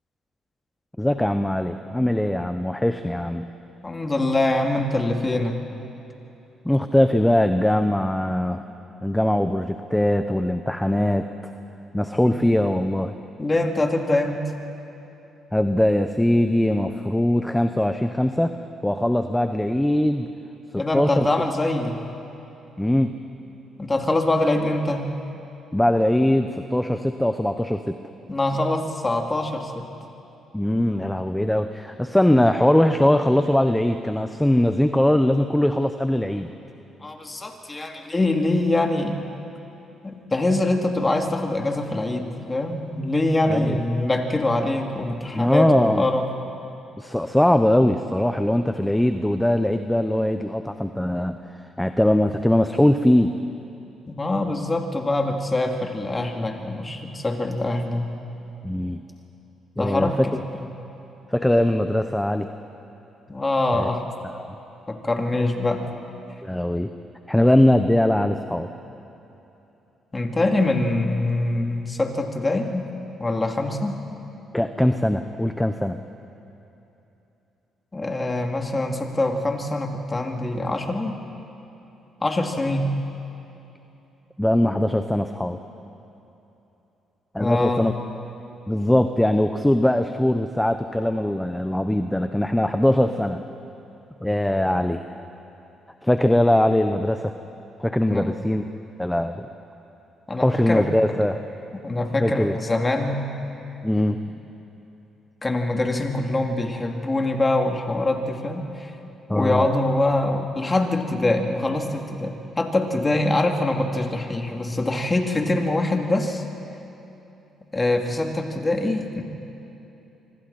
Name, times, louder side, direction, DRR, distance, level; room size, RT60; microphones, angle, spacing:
voice 1, 1.0-3.5 6.6-8.6 9.0-11.3 11.9-13.1 15.5-18.6 18.8-20.3 20.9-21.3 22.8-23.1 25.7-28.0 30.5-36.5 43.4-43.8 45.3-46.1 47.0-51.4 51.8-53.3 58.6-59.0 59.8-60.3 61.3-62.5 63.7-63.9 64.3-64.6 66.4-66.9 67.3-68.7 74.5-76.0 84.4-85.6 87.3-87.9 88.7-93.4 94.2-95.0 96.0-97.3 97.8-98.7 99.0-99.5 100.4-101.4 102.2-102.6 103.8-104.2 109.3-109.7, left 1 dB, 10° left, 8 dB, 1.0 m, -21 dB
voice 2, 3.8-5.6 13.4-14.5 20.7-22.0 23.8-25.1 28.3-29.9 37.0-39.2 40.0-46.2 54.1-58.1 59.8-60.6 63.3-64.1 64.9-65.9 70.1-72.9 73.2-74.0 77.9-81.2 82.2-83.0 87.4-87.9 98.1-98.3 100.3-100.9 101.8-103.3 105.4-108.9 109.3-116.4 117.7-119.2, left 2 dB, 25° left, 3 dB, 2.9 m, -24 dB
25.5 x 25.0 x 4.4 m, 3.0 s
hypercardioid pair, 50°, 0 cm